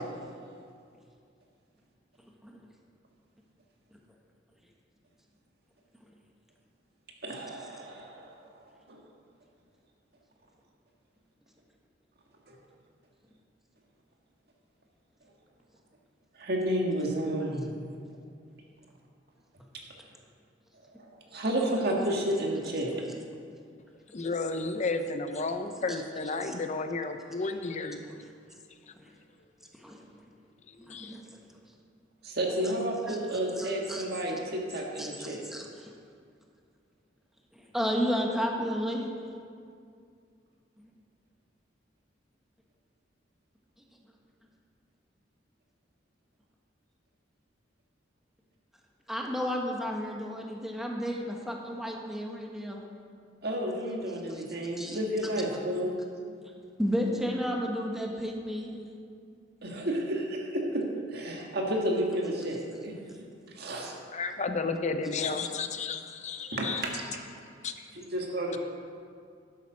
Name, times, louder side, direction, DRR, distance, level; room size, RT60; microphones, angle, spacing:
voice 1, 7.2-8.5 8.9-9.0 12.5-12.6 16.4-17.7 21.0-21.1 21.3-23.1 32.2-35.4 53.4-55.9 59.6-60.8 61.1-63.0 63.5-64.0 65.2-65.3 66.5-67.0 68.0-68.6, right 1 dB, 60° right, 0 dB, 1.8 m, -31 dB
voice 2, 24.1-28.0 30.7-31.2 64.1-66.8 67.6-67.7, left 3 dB, 40° left, 8 dB, 0.6 m, -32 dB
voice 3, 30.9-31.3 33.1-33.2 33.6-34.0 35.0-35.9 37.5-39.1 49.1-52.8 54.1-54.4 54.8-55.3 56.8-58.9, equal, ahead, 0 dB, 1.3 m, -32 dB
11.0 x 8.4 x 6.2 m, 2.3 s
head